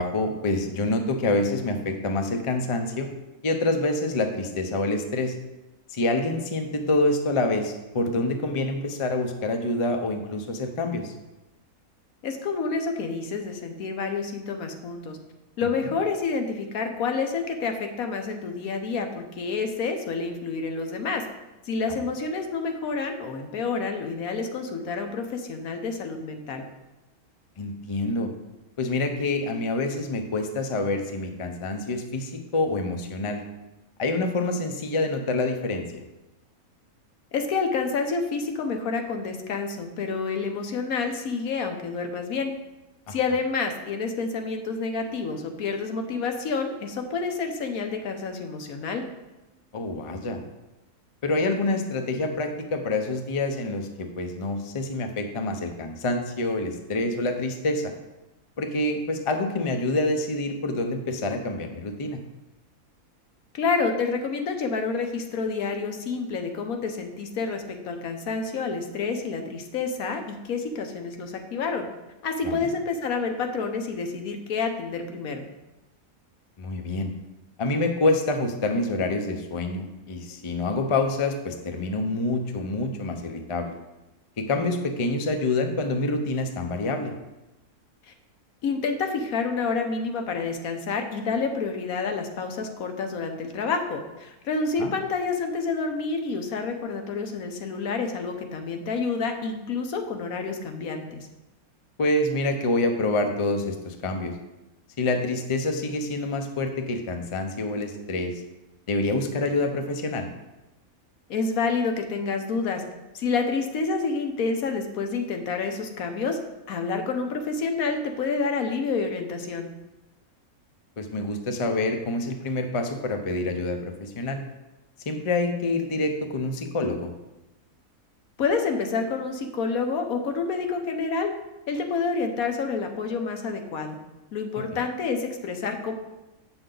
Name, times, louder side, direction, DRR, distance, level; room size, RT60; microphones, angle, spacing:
voice 1, 0.0-3.1 3.4-5.4 5.9-11.1 15.8-15.9 21.9-22.0 27.6-28.3 28.8-33.4 34.0-36.0 43.1-43.2 49.7-50.4 51.2-57.9 58.6-62.2 72.4-72.7 76.6-77.1 77.6-83.7 84.4-87.1 94.8-94.9 102.0-104.3 105.0-108.3 108.9-110.3 121.0-124.4 125.1-127.1, left 2 dB, 35° left, 5 dB, 0.5 m, -27 dB
voice 2, 12.2-15.2 15.6-21.2 21.7-26.6 37.3-42.5 43.1-49.0 63.5-71.9 72.2-75.4 88.6-101.2 111.3-112.8 113.1-116.4 116.7-119.7 128.4-131.3 131.7-134.0 134.3-135.9, left 4 dB, 80° left, 5 dB, 1.3 m, -28 dB
7.9 x 6.1 x 3.9 m, 1.0 s
omnidirectional pair, 1.5 m